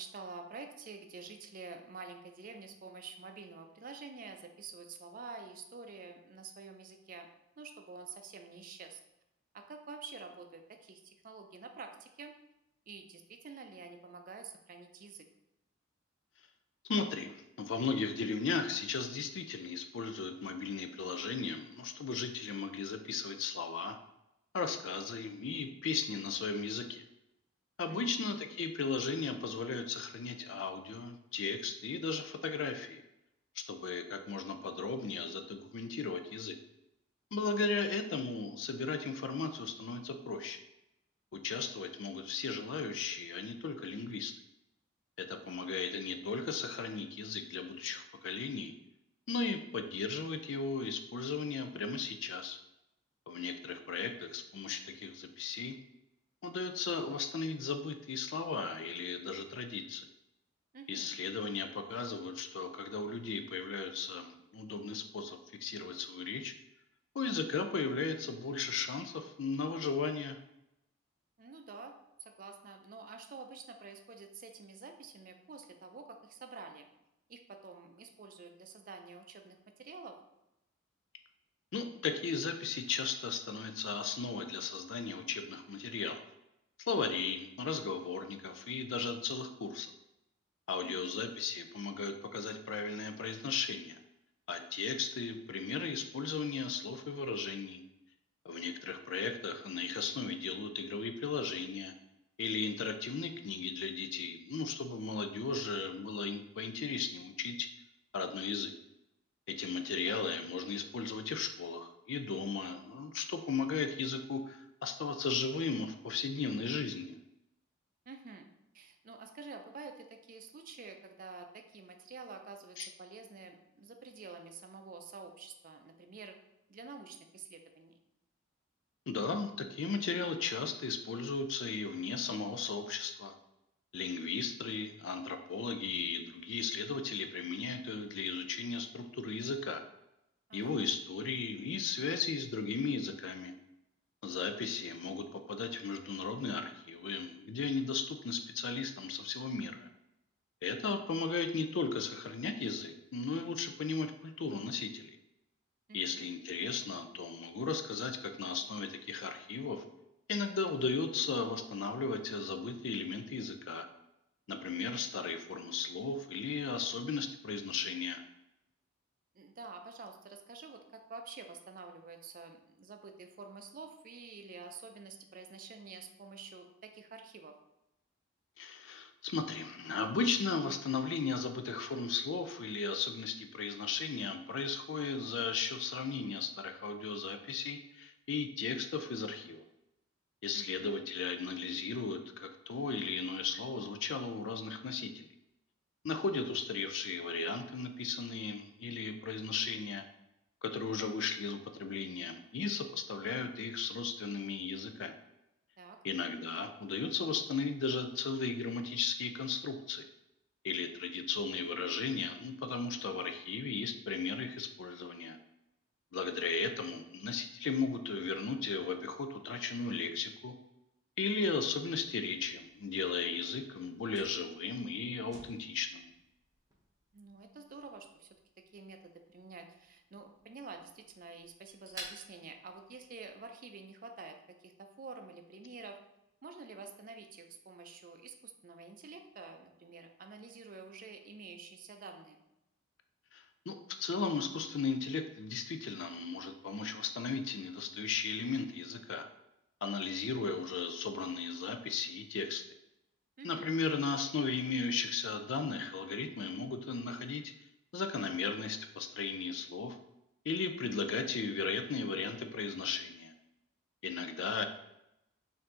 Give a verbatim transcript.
Читала о проекте, где жители маленькой деревни с помощью мобильного приложения записывают слова и истории на своем языке, ну, чтобы он совсем не исчез. А как вообще работают такие технологии на практике? И действительно ли они помогают сохранить язык? Смотри, во многих деревнях сейчас действительно используют мобильные приложения, ну, чтобы жители могли записывать слова, рассказы и песни на своем языке. Обычно такие приложения позволяют сохранять аудио, текст и даже фотографии, чтобы как можно подробнее задокументировать язык. Благодаря этому собирать информацию становится проще. Участвовать могут все желающие, а не только лингвисты. Это помогает не только сохранить язык для будущих поколений, но и поддерживает его использование прямо сейчас. В некоторых проектах с помощью таких записей удается восстановить забытые слова или даже традиции. Мгм. Исследования показывают, что когда у людей появляется удобный способ фиксировать свою речь, у языка появляется больше шансов на выживание. Ну да, согласна. Ну а что обычно происходит с этими записями после того, как их собрали? Их потом используют для создания учебных материалов? Ну, такие записи часто становятся основой для создания учебных материалов, словарей, разговорников и даже целых курсов. Аудиозаписи помогают показать правильное произношение, а тексты– примеры использования слов и выражений. В некоторых проектах на их основе делают игровые приложения или интерактивные книги для детей, ну, чтобы молодежи было ин- поинтереснее учить родной язык. Эти материалы можно использовать и в школах, и дома, ну, что помогает языку оставаться живым в повседневной жизни. Мгм. Ну а скажи, а бывают ли такие случаи, когда такие материалы оказываются полезны за пределами самого сообщества, например, для научных исследований? Да, такие материалы часто используются и вне самого сообщества. Лингвисты, антропологи и другие исследователи применяют их для изучения структуры языка, его Ага. истории и связей с другими языками. Записи могут попадать в международные архивы, где они доступны специалистам со всего мира. Это помогает не только сохранять язык, но и лучше понимать культуру носителей. Если Мгм. интересно, то могу рассказать, как на основе таких архивов иногда удается восстанавливать забытые элементы языка, например, старые формы слов или особенности произношения. М, Да, пожалуйста, расскажи, вот как вообще восстанавливаются м, забытые формы слов и, или особенности произношения с помощью таких архивов. Смотри, обычно восстановление забытых форм слов или особенностей произношения происходит за счет сравнения старых аудиозаписей и текстов из архивов. Мгм. Исследователи анализируют, как то или иное слово звучало у разных носителей. Находят устаревшие варианты, написанные или произношения, которые уже вышли из употребления, и сопоставляют их с родственными языками. Так. Иногда удается восстановить даже целые грамматические конструкции или традиционные выражения, ну, потому что в архиве есть примеры их использования. Благодаря этому носители могут вернуть в обиход утраченную лексику или особенности речи, делая язык более живым и аутентичным. Ну, это здорово, что все-таки такие методы применяют. Ну, поняла, действительно, и спасибо за объяснение. А вот если в архиве не хватает каких-то форм или примеров, можно ли восстановить их с помощью искусственного интеллекта, например, анализируя уже имеющиеся данные? Ну, в целом, искусственный интеллект действительно может помочь восстановить недостающие элементы языка, анализируя уже собранные записи и тексты. Мгм. Например, на основе имеющихся данных алгоритмы могут э, находить закономерность в построении слов или предлагать и вероятные варианты произношения. Иногда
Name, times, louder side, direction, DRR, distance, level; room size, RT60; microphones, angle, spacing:
voice 1, 0.0-7.3 7.6-9.0 9.5-12.3 12.9-15.3 27.9-28.0 45.3-45.5 60.7-61.1 71.4-71.9 72.2-76.9 77.3-80.2 90.8-91.2 109.7-110.1 118.1-118.5 118.7-126.4 126.7-128.0 140.5-140.7 155.9-156.3 169.3-177.6 190.5-190.9 205.8-206.0 227.1-228.4 228.7-229.0 229.3-236.0 236.4-242.4 253.4-253.7, right 4 dB, 45° right, 6 dB, 0.4 m, -49 dB
voice 2, 16.9-24.0 24.5-27.0 27.8-33.0 33.6-36.6 37.3-40.6 41.3-44.3 45.2-48.7 49.3-52.6 53.3-55.8 56.4-60.1 60.9-66.5 67.1-70.4 81.7-86.2 86.8-89.9 90.7-94.0 94.5-97.8 98.4-101.9 102.4-107.7 108.1-108.7 109.5-117.2 122.8-122.9 129.1-133.3 133.9-139.8 140.5-143.5 144.2-149.9 150.6-155.2 155.9-159.8 160.3-163.9 164.5-168.2 178.6-189.6 190.4-195.3 196.0-200.0 200.6-205.1 206.0-210.1 210.6-215.4 216.1-220.5 221.2-226.1 243.3-249.3 249.8-252.6 253.4-257.4 257.9-260.0 260.5-263.3 264.0-264.6, left 5 dB, 75° left, 8 dB, 0.4 m, -36 dB
Fire, 221.9-233.5, right 1 dB, 20° right, 0.9 m, -56 dB
4.6 x 2.7 x 3.6 m, 0.86 s
head